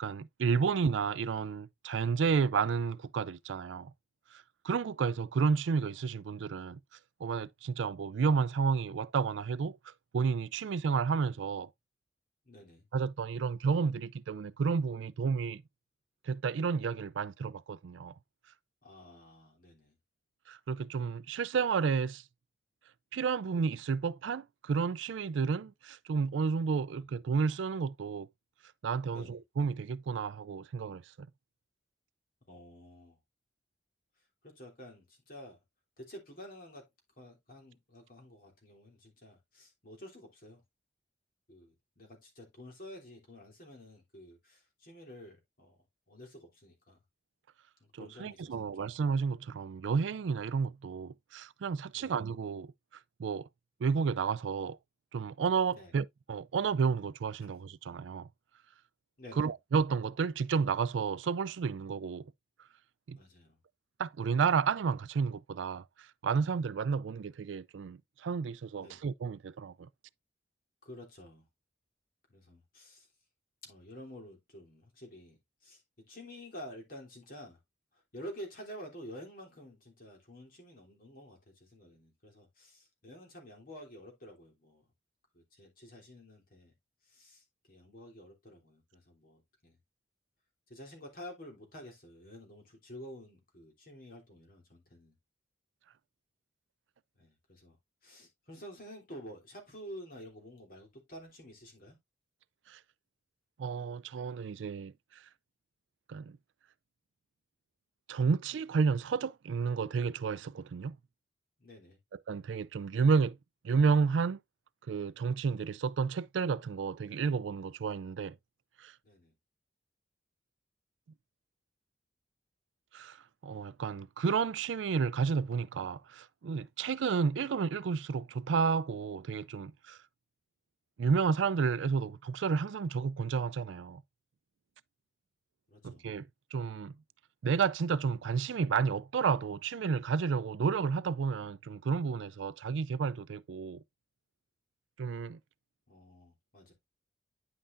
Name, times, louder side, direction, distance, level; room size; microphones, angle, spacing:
voice 1, 0.0-3.9 4.3-6.8 7.2-11.7 12.9-15.6 16.2-18.1 20.5-22.2 23.1-28.3 28.8-31.3 47.9-52.7 53.2-53.5 53.8-54.8 55.1-58.3 59.4-62.3 63.1-63.2 64.0-69.9 102.7-102.8 103.6-104.9 106.1-106.4 108.1-111.0 112.3-113.4 113.6-114.4 114.9-118.3 118.8-118.9 122.9-123.2 123.4-130.0 131.0-134.0 135.8-136.9 137.4-143.8 145.0-145.4, right 5 dB, 90° right, 0.4 m, -31 dB
voice 2, 12.4-12.9 18.8-20.0 27.0-27.1 29.1-29.4 32.5-33.2 34.2-35.6 36.0-36.9 37.2-40.6 41.5-45.8 46.1-47.0 47.8-48.7 51.9-52.1 55.7-55.9 57.4-57.5 59.2-59.5 63.1-63.6 66.6-66.7 68.8-69.1 70.8-71.5 72.3-73.1 73.6-77.6 77.9-84.8 85.3-86.7 87.0-89.8 90.7-95.1 97.1-97.8 98.0-102.0 111.6-112.0 119.0-119.3 135.7-136.1 145.9-146.7, equal, 50° left, 3.2 m, -50 dB
9.8 x 5.6 x 2.5 m
head